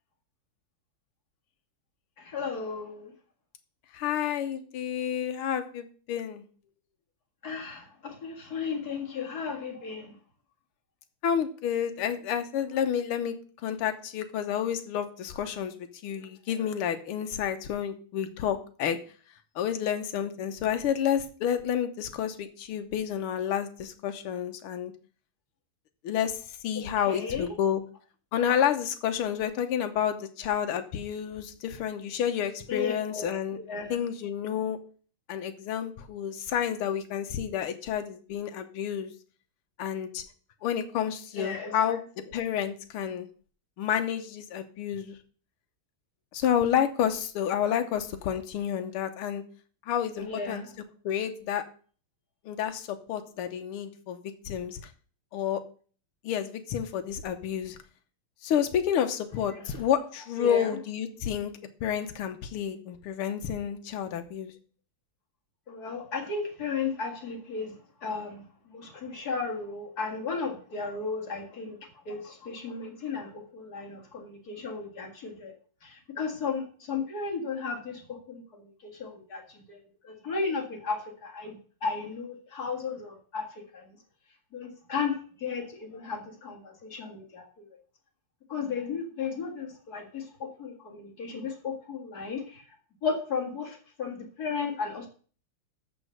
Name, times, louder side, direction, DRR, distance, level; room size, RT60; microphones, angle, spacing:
voice 1, 2.2-3.1 7.4-10.1 26.8-27.6 32.7-34.0 41.4-42.0 50.2-50.7 59.5-59.6 60.4-60.8 65.7-67.8 68.0-71.8 72.1-75.5 75.8-83.9 84.5-87.8 88.5-92.6 93.0-95.1, left 5 dB, 45° left, 2 dB, 2.3 m, -35 dB
voice 2, 3.9-6.4 11.2-15.7 16.0-19.0 19.6-24.9 26.0-27.8 28.3-33.6 33.9-34.8 35.3-39.1 39.8-40.2 40.6-42.0 42.3-43.3 43.8-45.2 46.3-49.4 49.9-50.6 51.1-51.6 52.5-54.8 55.3-55.6 56.2-57.8 58.4-61.5 61.8-64.5, left 9 dB, 80° left, 7 dB, 1.8 m, -30 dB
13.5 x 4.5 x 6.5 m, 0.42 s
omnidirectional pair, 2.4 m